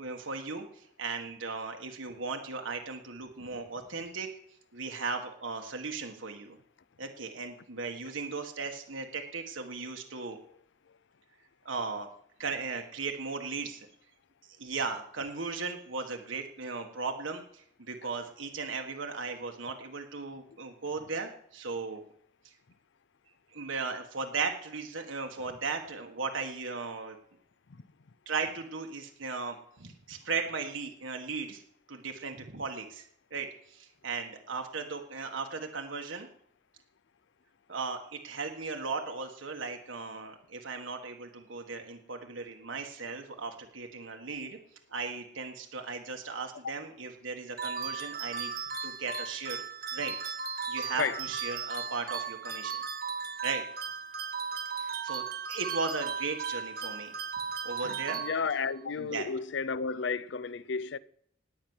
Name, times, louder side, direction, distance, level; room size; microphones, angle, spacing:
voice 1, 0.0-4.3 4.7-6.6 7.0-10.4 11.6-12.1 12.4-13.9 14.6-22.0 22.4-22.5 23.5-27.2 28.3-31.6 31.9-36.3 37.7-44.6 44.9-48.5 48.8-49.6 49.9-50.1 50.7-52.8 53.4-53.6 54.8-57.1 57.6-58.2 59.0-59.3, right 4 dB, 75° right, 1.5 m, -37 dB
sound 1, 47.6-58.8, right 6 dB, 45° right, 1.5 m, -36 dB
voice 2, 57.8-61.0, left 5 dB, 65° left, 0.5 m, -33 dB
17.5 x 6.0 x 9.6 m
head